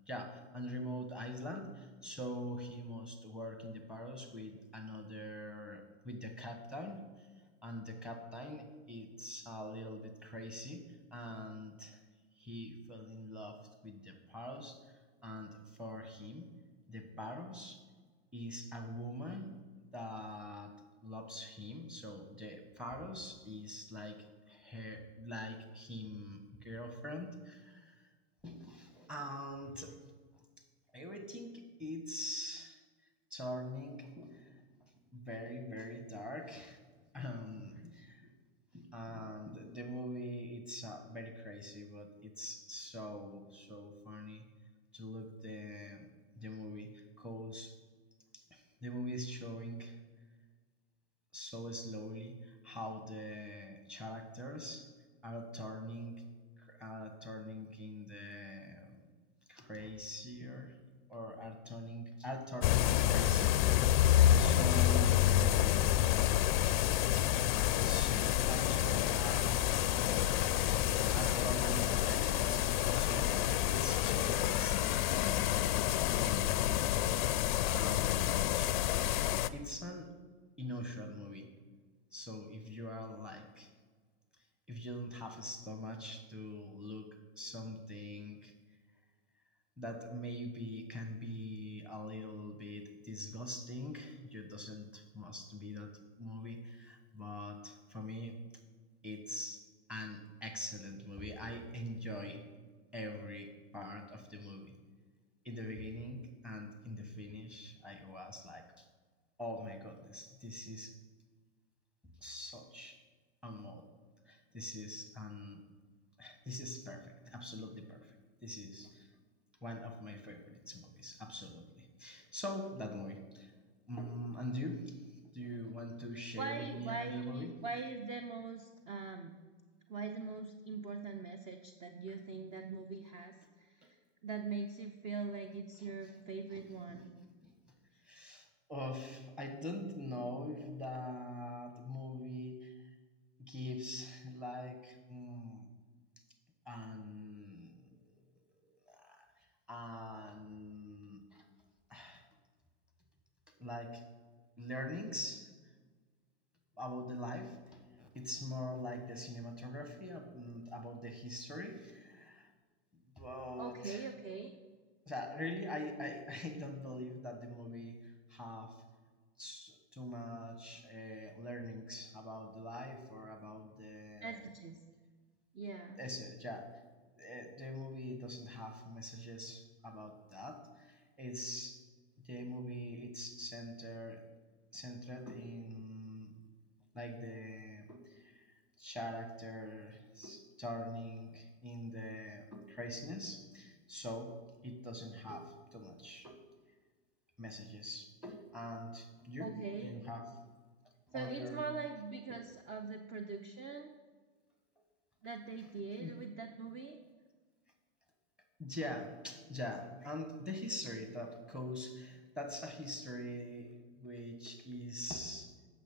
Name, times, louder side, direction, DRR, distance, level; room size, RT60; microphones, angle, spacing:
voice 1, 0.1-7.3 7.6-12.0 12.4-14.8 15.2-16.6 16.9-17.8 18.3-19.6 19.9-20.8 21.0-28.1 28.4-30.0 30.6-30.7 30.9-32.8 33.3-34.8 35.1-36.8 37.1-38.3 38.7-44.5 44.9-46.1 46.4-47.8 48.3-50.0 51.3-54.9 55.2-56.2 56.6-59.1 59.5-60.8 61.1-63.7 64.4-65.9 67.2-67.4 67.8-69.8 70.5-75.3 75.6-77.3 77.6-78.7 79.3-80.2 80.6-81.6 82.1-83.7 84.7-88.5 89.8-98.4 99.0-102.5 102.9-104.8 105.4-108.9 109.4-111.0 112.2-113.0 113.4-113.9 114.3-115.6 116.2-118.2 118.4-119.1 119.6-123.5 123.9-127.6 132.1-132.2 133.8-133.9 136.0-137.1 137.4-137.5 138.0-142.9 143.4-145.7 146.7-148.2 148.6-151.5 151.9-152.3 153.5-154.0 154.6-155.5 156.8-162.5 162.9-164.1 165.1-168.8 169.4-174.4 176.0-176.7 177.2-181.8 182.2-184.2 184.7-186.3 186.9-196.4 197.4-200.4 201.1-201.6 202.3-202.6 206.0-206.2 208.6-215.6, left 1 dB, 5° right, 5 dB, 1.1 m, -44 dB
Traffic + Rain, 62.6-79.5, left 12 dB, 45° left, 0.4 m, -29 dB
voice 2, 126.4-129.3 129.9-134.0 134.2-137.1 163.6-164.5 174.2-174.8 175.5-176.0 199.4-200.0 201.1-203.9 205.2-207.0, right 4 dB, 20° right, 7 dB, 0.4 m, -42 dB
8.2 x 6.6 x 5.3 m, 1.4 s
hypercardioid pair, 125°, 34 cm